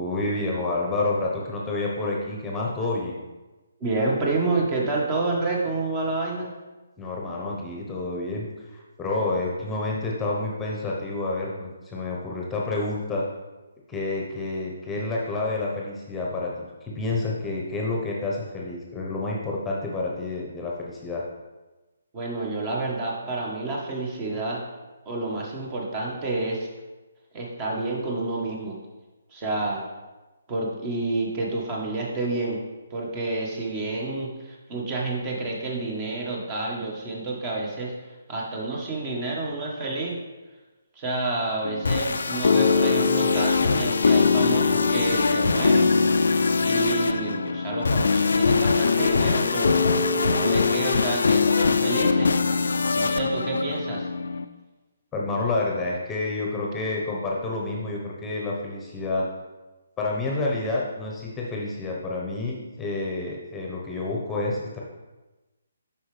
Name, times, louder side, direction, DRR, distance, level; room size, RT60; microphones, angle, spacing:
voice 1, 0.0-3.2 7.0-13.2 13.9-16.5 16.8-21.2 55.1-59.3 60.0-64.8, left 2 dB, 10° left, -3 dB, 1.1 m, -29 dB
voice 2, 3.8-6.5 22.1-24.6 25.0-26.7 27.3-28.8 29.3-29.8 30.5-32.6 32.9-37.9 38.3-40.1 40.9-45.9 46.6-49.8 50.2-52.3 52.9-54.1, right 2 dB, 25° right, -2 dB, 1.6 m, -29 dB
sound 1, 41.6-54.4, left 4 dB, 70° left, 0.4 m, -22 dB
7.8 x 5.9 x 3.4 m, 1.1 s
figure-of-eight pair, 145°, 0 cm